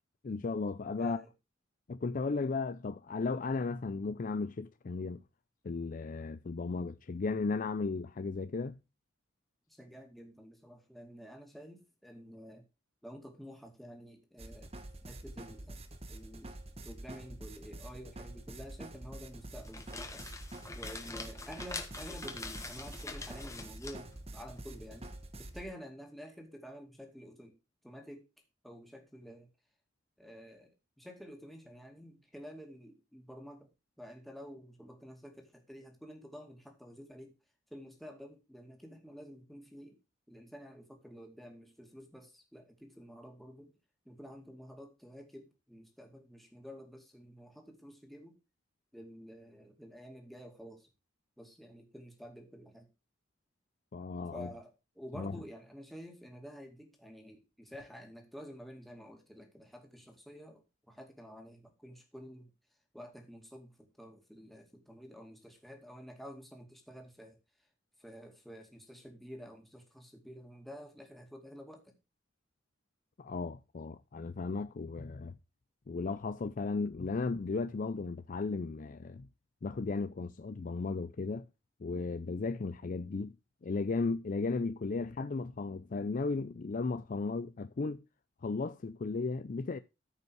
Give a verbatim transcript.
ان شاء الله بقى, بقى كنت اقول لك بقى، طب لو انا مثلا ممكن اعمل شيفت كارير في ال- في البرمجه، تشجعني ان انا اعمل حاجه زي كده؟ أشجعك جدا بصراحة، لأن أنا شايف إن لو أنت طموحك يعني آه، حتة البروجرامينج والاي اي والحاجات دي كلها، شايف إن هو ده المستقبل بصراحة. وإن أغلب أغلب أنواع الشغل حاليا اللي موجودة في العالم كله يعني تتجه لأنها في الآخر تتعمل بشكل أوتو- أوتوماتيك، أو بشكل آه، بشكل الاوتوميشن يعني من خلال ال- البرمجة. فانت لو ظبطت نفسك في الحتة دي هتكون انت ضامن حتى وظيفة ليك في المستقبل، لان اكيد احنا لازم يكون في الانسان يعني بيفكر لقدام، مش في الفلوس بس، لا اكيد في المهارات برضه. يكون عنده مهارات تواكب المستقبل، مش مجرد بس انه حاطط فلوس في جيبه لل... للايام الجاية وخلاص، بس يعني يكون مستعد لكل حاجة. ف ف وبرضه بصراحه يعني انا شايف ان ده هيديك يعني مساحه انك توازن ما بين، زي ما قلت لك كده، حياتك الشخصيه وحياتك العمليه. ما تكونش كل وقتك منصب في الت... في ال- في التمريض او المستشفيات، او انك عاوز مثلا تشتغل في في في, في مستشفى كبيره او مستشفى خاص كبيره، لان ده في الاخر هياخد اغلب وقتك. اه اه انا فاهمك و... ولو حصل فعلا، لان انا دلوقتي برضه انا بتعلم، آه، باخد يعني كورسات برمجه وكده، وبذاكر الحاجات دي الى جانب الى جانب الكليه لحد ما اتخرج. فناوي لما اتخرج اكون خلصت الكليه بتاعتي،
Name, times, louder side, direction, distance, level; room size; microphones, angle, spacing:
voice 1, 0.2-1.2 1.9-5.2 5.6-8.7 53.9-54.5 55.1-55.4 73.2-75.3 75.9-79.3 79.6-81.5 81.8-83.3 83.6-88.0 88.4-89.8, left 4 dB, 45° left, 0.4 m, -35 dB
voice 2, 1.0-1.3 9.7-12.6 13.0-14.7 15.0-20.3 20.7-25.1 25.4-27.5 27.8-28.2 28.6-29.5 30.2-33.7 34.0-37.3 37.7-40.0 40.3-43.7 44.1-48.4 48.9-50.9 51.4-52.9 54.3-54.7 55.0-62.5 62.9-67.4 68.0-71.9, equal, ahead, 2.2 m, -50 dB
sound 1, 14.4-25.7, right 1 dB, 30° right, 1.1 m, -47 dB
sound 2, 19.5-25.1, left 3 dB, 15° left, 1.4 m, -45 dB
14.0 x 5.4 x 4.7 m
head